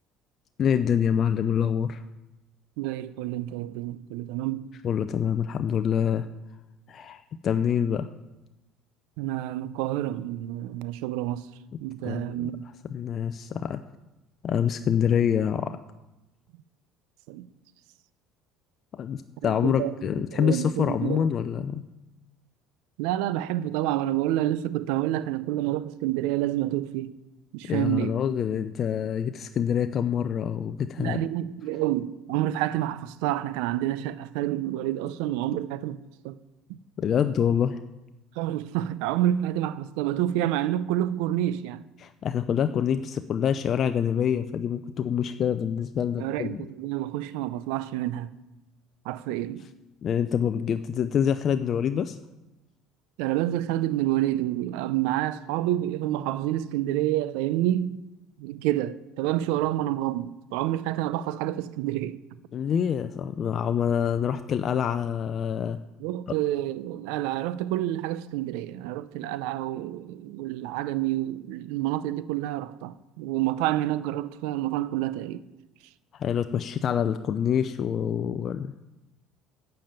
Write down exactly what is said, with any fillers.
ايه الدنيا يا معلم الأخبار؟ زي الفل، انت إيه الدنيا كله تمام. كله تمام الحمد لله. انت منين بقى؟ انا من القاهرة، من من شبرا مصر. انت آه، من أحسن ناس. أنا من اسكندرية. انت عمرك بتحب السفر عموما ولا؟ لا لا، بحبه طبعا. وانا بقول لك لسه كنت هقول لك انا كل ما اروح اسكندرية لازم اتوه فيه. مش يا فاهم ليه. راجل انت جيت اسكندرية كم مرة أو لا دي جيتها؟ كانت كتير قوي، عمري في حياتي ما حفظتها. احنا كان عندنا شقة في خالد بن الوليد اصلا، وعمري في حياتي ما حفظتها. بجد والله. والله عمري في حياتي ما حفظتها، بتوه فيها مع انكم كلكم كورنيش يعني. احنا كلها كورنيش بس كلها شوارع جانبية، فدي ممكن تكون مشكلة بالنسبة لنا شوارع كلنا. كنت بخش ما بطلعش منها حرفيا. يعني انت ما بتجيب تنزل خالد بن الوليد بس؟ ده انا بنزل خالد بن الوليد وبيبقى معايا اصحابي هم حافظين اسكندريه، فاهمني كده. فبمشي وراهم وانا مغمض، وعمري في حياتي ما بحفظ حاجه في اسكندريه. ليه يا صاحبي؟ عم- انا رحت القلعة. رحت القلعه، رحت كل حاجه في اسكندريه. انا رحت القلعه و- والعجمي والمناطق دي كلها رحتها، ومطاعم هناك جربت فيها المطاعم كلها تقريبا. حلو، اتمشيت على الكورنيش و...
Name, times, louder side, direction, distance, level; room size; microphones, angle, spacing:
voice 1, 0.6-2.0 4.8-6.3 6.9-8.1 12.0-12.4 12.8-13.8 14.4-15.8 18.9-21.8 27.6-31.2 37.0-37.8 42.0-46.6 50.0-52.2 62.5-65.8 76.1-78.7, left 8 dB, 45° left, 0.5 m, -26 dB
voice 2, 2.8-4.7 9.2-11.5 11.8-12.7 17.3-17.5 19.4-19.9 20.3-21.2 23.0-27.1 27.5-28.2 31.0-36.4 38.4-41.8 46.2-48.3 49.0-49.7 53.2-58.0 58.4-62.2 66.0-75.4, right 13 dB, 80° right, 0.5 m, -28 dB
9.2 x 6.8 x 8.9 m
supercardioid pair, 95°, 0 cm